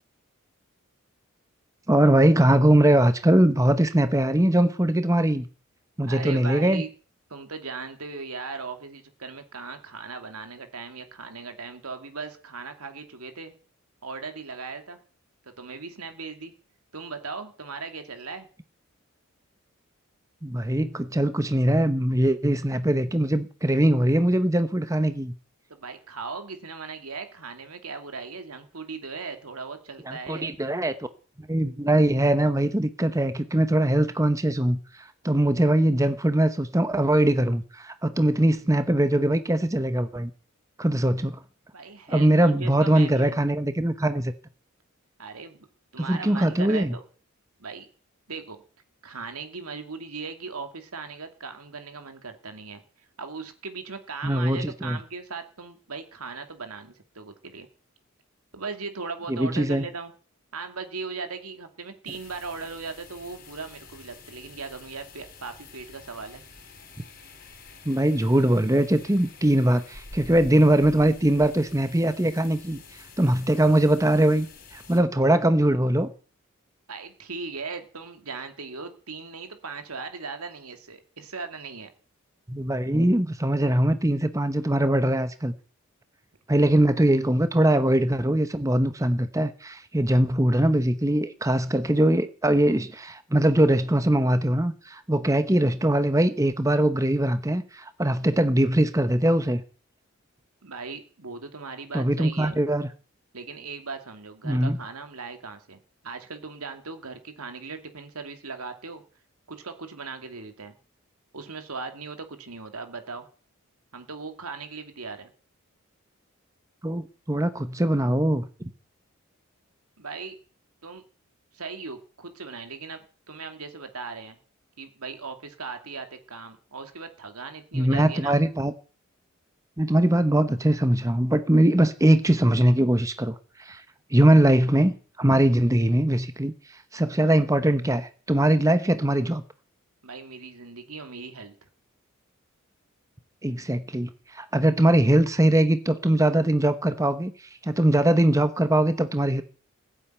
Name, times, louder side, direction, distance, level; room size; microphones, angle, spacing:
voice 1, 1.9-5.5 6.0-6.8 20.4-25.3 30.1-30.9 31.5-34.8 35.2-40.3 40.8-41.4 42.1-44.3 46.0-46.9 54.2-55.0 59.3-59.8 67.8-72.8 73.2-74.5 74.7-76.1 82.5-85.5 86.5-99.6 101.9-102.9 104.4-104.8 116.8-118.4 127.7-128.7 129.8-133.8 134.1-136.5 136.9-139.4 143.4-149.4, right 1 dB, 15° right, 0.9 m, -21 dB
voice 2, 6.1-6.9 7.3-13.5 14.0-15.0 15.6-16.5 16.9-18.5 25.7-30.5 41.7-43.4 45.2-45.7 45.9-47.0 47.6-47.9 48.3-48.6 49.0-52.8 53.2-57.7 58.5-60.1 60.5-66.4 73.4-73.5 76.9-81.9 100.6-102.6 103.3-105.8 106.0-109.0 109.5-110.7 111.3-113.3 113.9-115.3 120.0-120.4 120.8-121.0 121.5-123.0 123.3-124.4 124.8-128.4 140.0-141.5, right 4 dB, 90° right, 2.4 m, -38 dB
crickets sprinklers, 62.1-75.0, left 4 dB, 40° left, 3.8 m, -48 dB
16.0 x 8.8 x 9.2 m
head